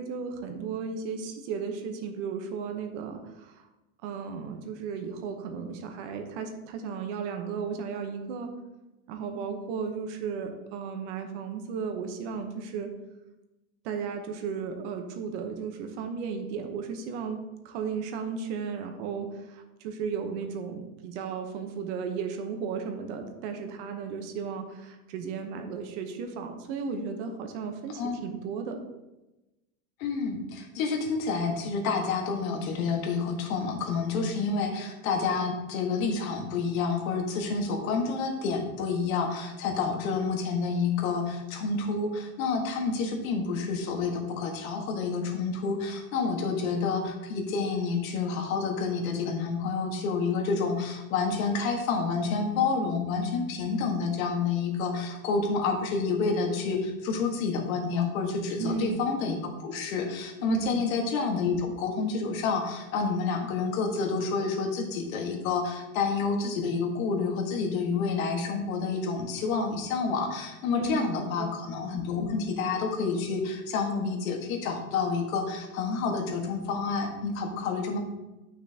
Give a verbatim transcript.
就很多一些细节的事情，比如说那个，嗯，就是以后可能小孩他他想要两个，我想要一个，然后包括就是呃买房子，我希望就是大家就是呃住的就是方便一点，我是希望靠近商圈，然后就是有那种比较丰富的夜生活什么的，但是他呢就希望直接买个学区房，所以我觉得好像分歧挺多的。嗯，其实听起来，其实大家都没有绝对的对和错嘛，可能就是因为大家这个立场不一样，或者自身所关注的点不一样，才导致了目前的一个冲突。那他们其实并不是所谓的不可调和的一个冲突，那我就觉得可以建议你去好好的跟你的这个男朋友去有一个这种完全开放、完全包容、完全平等的这样的一个沟通，而不是一味的去输出自己的观点，或者去指责对方的一个不是。那么建立在这样的一种沟通基础上，让你们两个人各自都说一说自己的一个担忧、自己的一个顾虑和自己对于未来生活的一种期望与向往。那么这样的话，可能很多问题大家都可以去相互理解，可以找到一个很好的折中方案。你考不考虑这么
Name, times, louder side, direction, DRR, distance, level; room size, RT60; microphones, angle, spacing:
voice 1, 0.0-3.7 4.0-8.5 9.1-12.9 13.8-28.8 58.6-59.0 60.4-60.8 70.7-71.5, right 5 dB, 55° right, 6 dB, 1.0 m, -35 dB
voice 2, 30.0-78.0, left 4 dB, 70° left, 2 dB, 1.5 m, -29 dB
8.6 x 5.9 x 2.8 m, 1.0 s
supercardioid pair, 160°, 42 cm